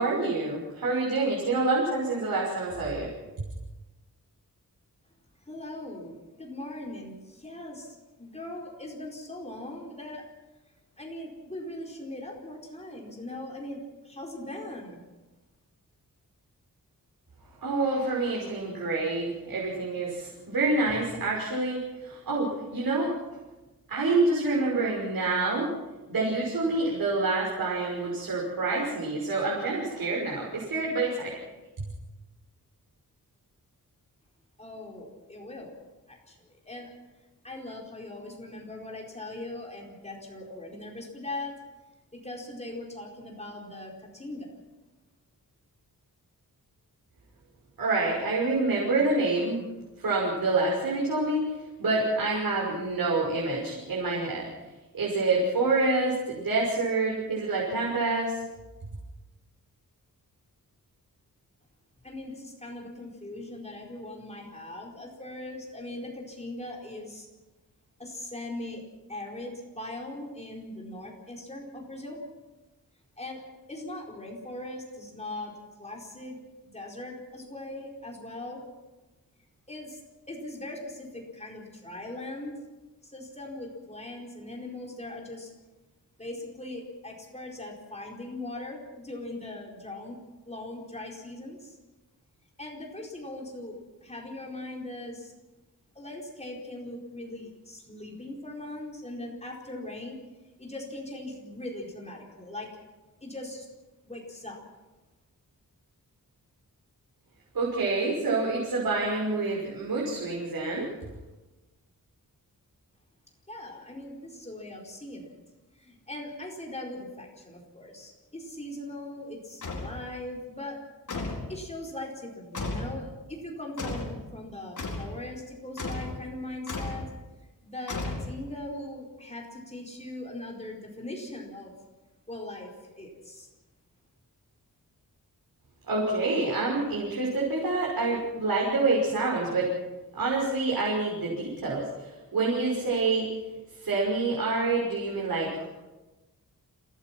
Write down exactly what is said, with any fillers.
How are you? How are you doing? It's been a long time since the last time I saw you. Hello, good morning. Yes, girl, it's been so long that I mean, we really should meet up more times, you know? I mean, how's it been? Oh, well, for me, it's been great. Everything is very nice, actually. Oh, you know, I am just remembering now that you told me the last time would surprise me, so I'm kind of scared now. It's scared but excited. Oh, it will, actually. And I love how you always remember what I tell you and that you're already nervous for that. Because today we're talking about the Katinga. Alright, I remember the name from the last time you told me, but I have no image in my head. Is it forest, desert, is it like canvas? I mean, this is kind of a confusion that everyone might have at first. I mean, the Caatinga is a semi-arid biome in the northeastern of Brazil. And it's not rainforest, it's not classic desert as way as well. It's it's this very specific kind of dry land system with plants and animals that are just basically experts at finding water during the long, long dry seasons. And the first thing I want to have in your mind is a landscape can look really sleeping for months, and then after rain, it just can change really dramatically. Like it just wakes up. Okay, so it's a biome with mood swings then. Yeah, I mean, this is a way of seeing it. And I say that with affection, of course. It's seasonal, it's alive, but it shows life differently, you know? If you come from, from the forest equals life kind of mindset, the Katinga will have to teach you another definition of what life is. Okay, I'm interested by that. I like the way it sounds, but honestly, I need the details. When you say semi-arid, do you mean like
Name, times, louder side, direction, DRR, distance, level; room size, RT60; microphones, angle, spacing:
voice 1, 0.0-3.1 17.6-23.1 23.9-25.7 26.1-31.4 31.8-31.9 47.8-49.6 50.0-51.4 51.8-54.5 54.9-58.4 107.5-110.9 135.9-139.7 140.1-141.9 142.3-143.3 143.8-145.7, right 3 dB, 80° right, -4 dB, 5.9 m, -27 dB
voice 2, 5.5-10.2 11.0-13.8 14.0-15.0 34.6-35.8 36.1-36.4 36.6-36.9 37.4-41.5 42.1-44.5 62.0-67.3 68.0-68.8 69.1-72.2 73.2-73.4 73.7-75.5 75.8-76.4 76.7-78.6 79.7-80.0 80.3-82.6 83.0-85.5 86.2-90.2 90.5-91.7 92.6-95.3 95.9-100.2 100.6-102.7 103.2-103.7 104.0-104.6 113.5-115.4 115.8-120.8 121.5-127.1 127.6-131.7 132.3-132.7 133.0-133.5, left 1 dB, 20° left, -1 dB, 4.6 m, -40 dB
sound 1, 119.6-120.0 121.1-121.5 122.5-122.9 123.8-124.1 124.8-125.1 125.8-126.2 126.7-127.0 127.9-128.5, left 3 dB, 60° left, 4.5 m, -33 dB
27.5 x 18.0 x 6.1 m, 1.1 s
wide cardioid pair, 135°, 35 cm